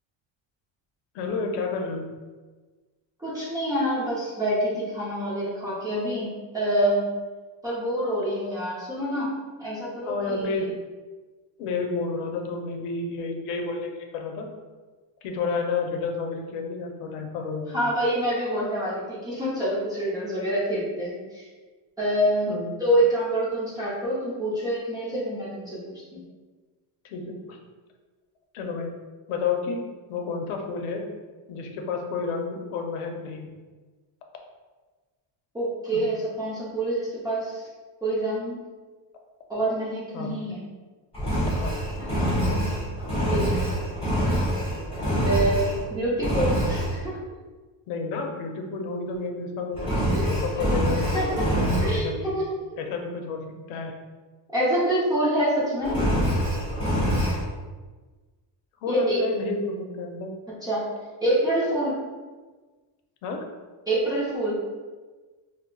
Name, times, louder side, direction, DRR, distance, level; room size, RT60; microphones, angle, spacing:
voice 1, 1.1-2.1 10.0-10.7 11.6-14.5 15.2-17.8 22.5-22.7 27.0-27.6 28.5-28.9 29.3-29.8 30.1-31.1 31.5-33.5 35.9-36.0 40.1-40.4 41.5-41.7 45.1-45.3 47.9-49.8 50.2-52.3 52.8-54.0 58.8-60.3 63.2-63.4, left 4 dB, 85° left, 2 dB, 0.7 m, -30 dB
voice 2, 3.2-7.1 7.6-10.6 17.7-21.5 22.0-26.2 35.5-37.7 38.0-38.6 39.5-40.6 42.0-42.8 43.3-43.7 45.2-47.2 50.1-50.2 51.1-51.3 51.8-52.4 54.5-56.1 58.9-59.2 60.6-60.8 61.2-62.0 63.9-64.6, right 1 dB, 10° right, -9 dB, 0.5 m, -26 dB
Engine, 41.1-45.9 46.2-46.9 49.8-52.0 55.8-57.4, equal, 10° left, 1.5 m, -25 dB
5.1 x 2.2 x 2.2 m, 1.3 s
cardioid pair, 180°, 50 cm